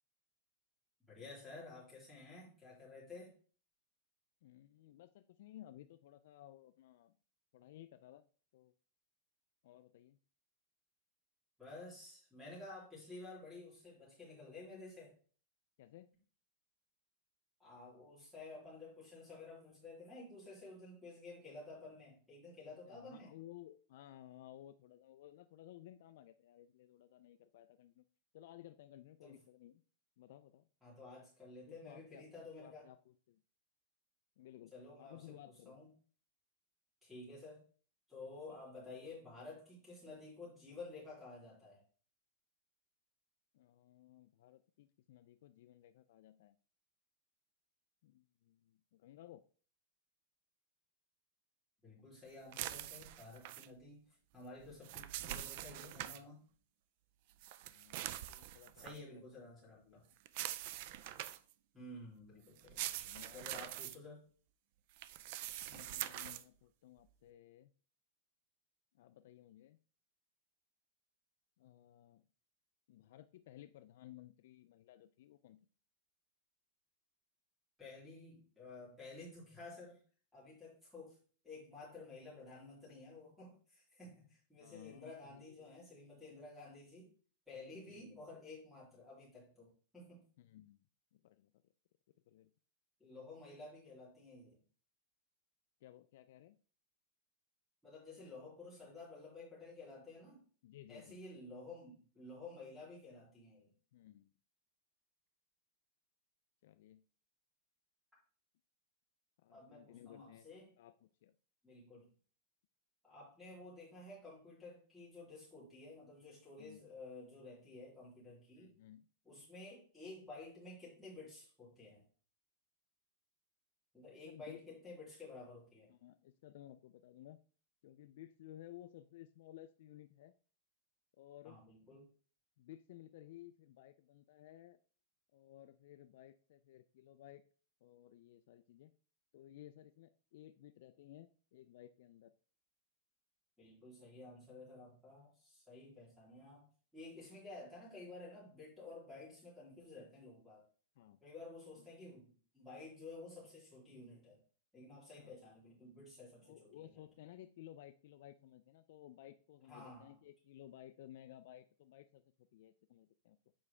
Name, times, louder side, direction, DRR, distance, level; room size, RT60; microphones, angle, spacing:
voice 1, 1.1-3.3 11.6-15.1 17.6-23.3 29.2-29.4 30.8-32.8 34.7-35.4 35.6-35.9 37.0-37.6 38.1-41.8 51.8-54.0 54.3-56.4 58.7-60.0 61.7-64.2 77.8-80.0 80.3-81.2 81.4-87.1 87.5-90.2 93.0-94.6 97.8-100.4 100.9-103.7 109.5-110.7 111.6-112.1 113.0-118.7 119.2-122.0 123.9-125.9 131.4-132.1 143.6-146.7 146.9-150.6 151.2-154.4 154.7-156.7 159.7-160.1, left 2 dB, ahead, -6 dB, 3.0 m, -53 dB
voice 2, 4.4-7.2 7.5-8.3 8.5-8.7 9.6-10.2 15.8-16.1 22.9-28.0 28.3-29.8 30.2-30.7 31.7-33.4 34.4-35.8 43.5-46.6 48.0-49.4 57.7-59.5 59.9-60.2 62.3-63.5 65.7-67.7 68.9-69.8 71.6-72.2 72.9-75.7 84.6-85.7 87.7-88.2 90.4-90.8 91.1-91.5 92.3-92.5 95.8-96.6 100.6-101.2 103.9-104.3 106.6-107.0 109.4-111.3 116.6-116.8 118.5-119.1 124.2-124.7 125.9-127.4 127.8-130.3 131.2-131.6 132.6-134.8 135.3-137.4 137.8-138.9 139.3-142.3 151.0-151.2 151.8-151.9 155.2-155.4 156.4-163.4, left 13 dB, 55° left, 12 dB, 0.3 m, -57 dB
sound 1, 52.5-53.7 54.6-56.2 57.4-59.0 60.3-61.5 62.6-64.0 65.0-66.4, right 13 dB, 45° right, 0.4 m, -44 dB
7.4 x 4.7 x 3.3 m, 0.42 s
supercardioid pair, 170°, 0 cm